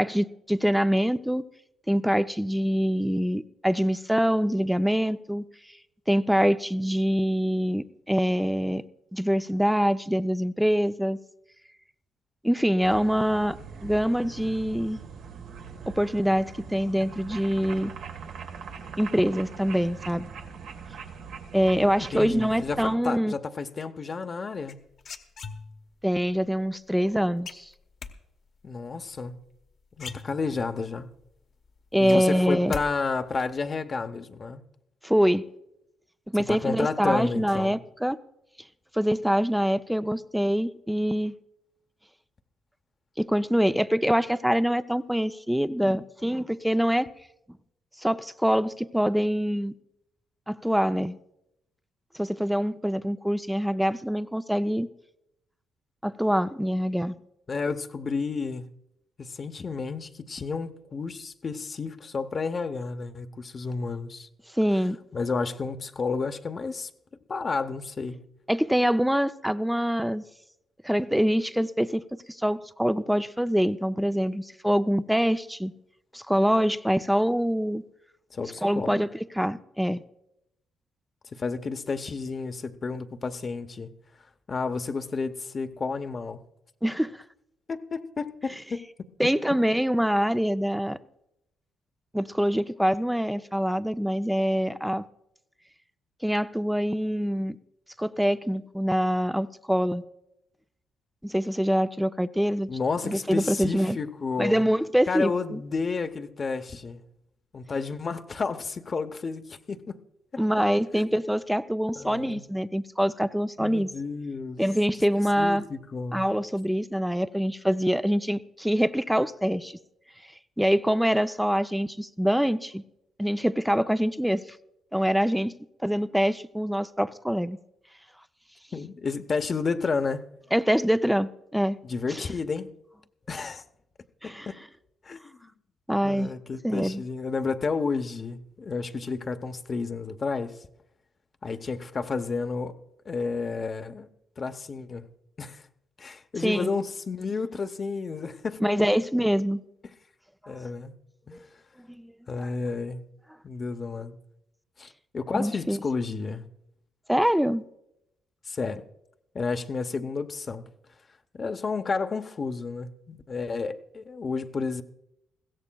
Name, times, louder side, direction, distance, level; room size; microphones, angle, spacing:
voice 1, 0.0-1.4 1.9-5.4 6.1-8.8 9.1-11.2 12.4-15.0 15.9-17.9 19.0-20.2 21.5-23.3 26.0-27.7 31.9-32.7 35.0-35.4 36.3-38.2 38.9-41.3 43.2-47.1 48.0-49.7 50.5-51.2 52.1-54.9 56.0-57.1 64.5-65.0 68.5-70.2 70.8-72.0 72.3-75.7 76.1-77.8 78.6-79.1 79.3-80.0 86.8-87.2 89.2-91.0 92.1-95.0 96.2-97.6 98.0-100.0 101.2-102.7 103.0-104.0 104.4-105.6 110.4-113.9 114.6-115.6 116.1-119.8 120.6-122.8 123.2-124.6 124.9-125.5 125.8-127.6 130.5-131.8 132.1-132.2 134.2-134.5 135.9-136.3 136.6-137.0 146.4-146.7 148.6-149.6 150.4-150.5 151.3-151.4 151.9-152.1 155.3-155.8 157.1-157.6, equal, 5° right, 0.4 m, -25 dB
sound 1, 12.8-23.0, right 6 dB, 80° right, 1.4 m, -42 dB
voice 2, 22.1-24.8 28.6-29.3 30.0-31.1 32.0-34.6 36.5-37.8 57.5-58.7 59.2-64.3 65.1-66.9 67.3-68.2 78.3-79.0 81.3-83.9 84.5-86.4 87.7-88.8 89.2-89.3 102.7-104.6 105.1-107.0 107.5-110.0 110.9-111.0 112.0-112.4 113.6-114.6 115.4-116.3 128.7-130.2 131.8-132.7 133.3-133.6 134.2-134.5 135.0-135.3 136.0-140.6 141.4-142.8 143.1-144.1 144.4-145.1 145.4-145.6 146.0-149.0 150.5-150.9 151.3-151.5 152.3-153.0 153.4-154.2 154.8-154.9 155.1-156.5 158.5-158.8 159.3-160.6 161.3-164.8, left 4 dB, 40° left, 0.8 m, -31 dB
sound 2, 24.7-26.0 27.4-28.1 29.5-29.6 29.9-30.8 31.2-31.3 31.6-32.9 33.1-33.6, left 5 dB, 60° left, 1.1 m, -40 dB
21.5 x 16.0 x 2.3 m
cardioid pair, 90°, 0 cm